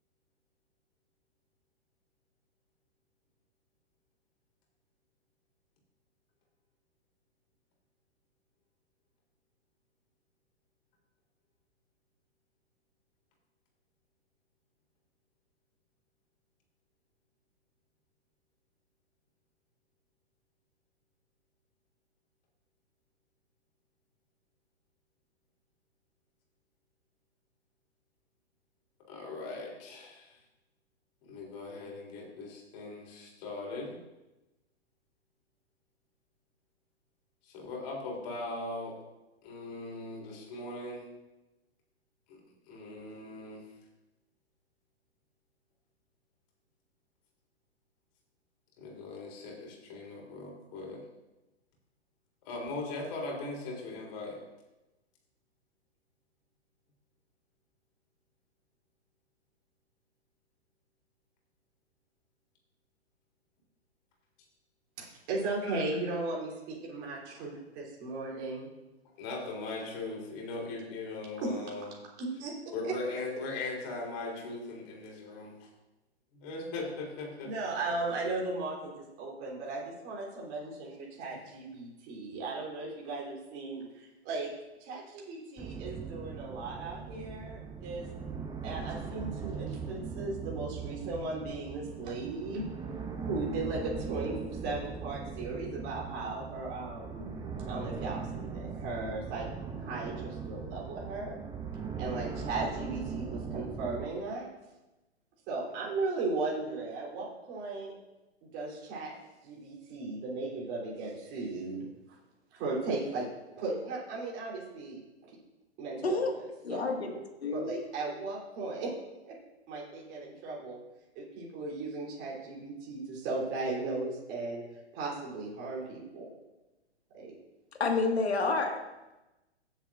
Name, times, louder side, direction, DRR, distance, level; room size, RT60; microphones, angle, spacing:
voice 1, 29.1-30.4 31.2-33.9 37.4-39.0 39.4-41.1 42.3-42.4 42.7-43.6 48.8-51.0 52.5-54.4 67.4-67.5 69.2-72.0 72.7-75.7 76.4-77.5, left 3 dB, 40° left, -2 dB, 3.7 m, -39 dB
voice 2, 65.0-68.7 71.4-71.5 72.2-72.5 72.8-72.9 77.4-84.5 84.8-88.1 88.6-92.7 93.2-97.3 97.6-99.5 99.8-101.4 102.0-104.5 105.5-107.9 108.5-109.1 109.4-112.2 112.5-113.3 113.6-115.4 115.8-116.4 116.7-117.0 117.4-118.9 119.2-119.4 119.7-120.8 121.1-124.6 124.9-126.3 127.1-127.3, right 3 dB, 30° right, -4 dB, 3.3 m, -36 dB
sound 1, 85.6-104.1, right 5 dB, 10° right, 1.1 m, -40 dB
voice 3, 116.6-117.1 117.4-117.8 127.8-128.8, left 3 dB, 70° left, 3 dB, 1.9 m, -29 dB
16.5 x 7.5 x 2.5 m, 1.0 s
figure-of-eight pair, 120°, 33 cm